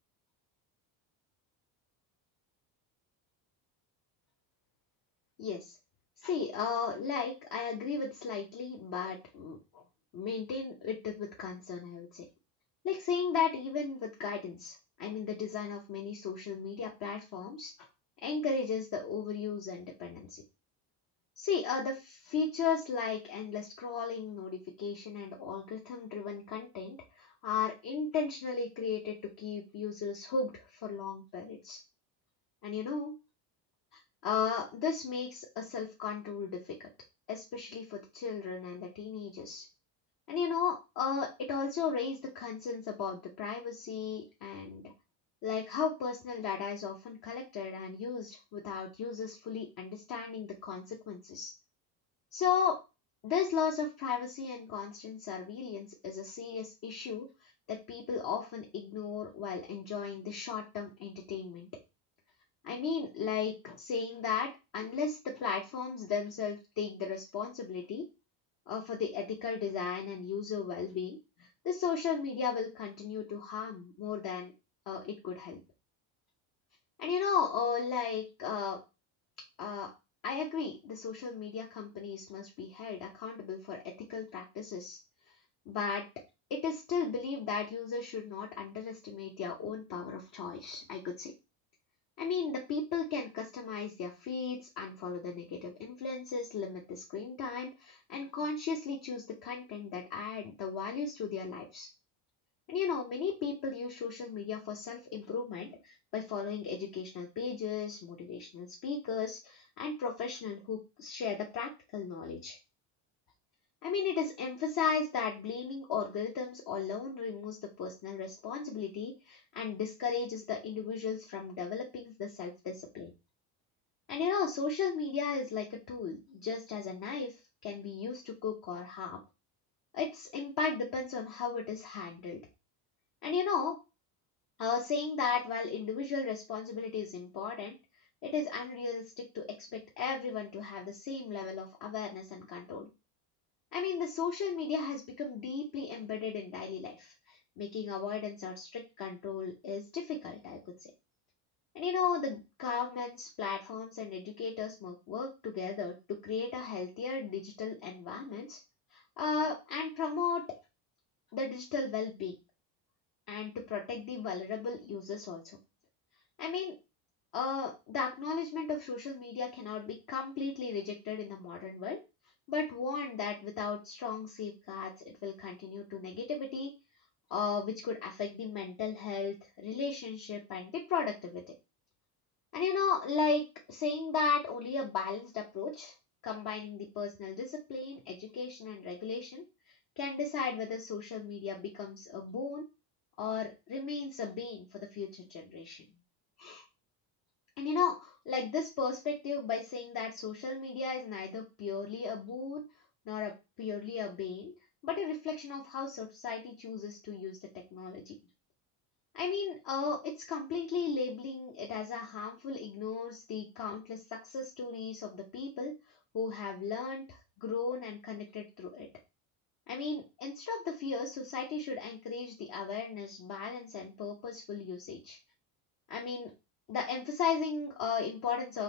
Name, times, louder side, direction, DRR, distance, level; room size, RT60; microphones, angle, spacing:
voice 1, 5.4-5.8 6.2-9.8 10.1-12.2 12.8-17.7 18.2-20.4 21.4-31.8 32.6-33.1 33.9-36.9 37.3-39.7 40.3-44.9 45.4-51.5 52.3-52.8 53.2-61.7 62.6-68.1 68.7-74.5 74.9-75.6 77.0-78.8 79.6-79.9 80.2-85.0 85.7-86.0 86.5-91.3 92.2-101.9 102.7-112.6 113.8-123.1 124.1-127.4 127.6-129.2 129.9-132.4 133.2-133.8 134.6-137.8 138.2-142.9 143.7-150.9 151.7-156.0 156.2-158.6 158.9-160.5 161.3-162.3 163.3-165.6 166.4-166.7 167.3-172.0 172.5-176.7 177.3-181.4 182.5-183.4 183.7-185.9 186.2-189.4 190.0-192.7 193.2-195.8 196.4-196.6 197.6-202.6 203.1-203.3 203.6-204.5 204.8-208.1 209.1-215.7 216.1-218.9 219.7-225.2 225.9-226.3 226.7-228.6, left 5 dB, 50° left, 1 dB, 0.9 m, -36 dB
3.9 x 2.5 x 4.0 m, 0.27 s
supercardioid pair, 105°, 46 cm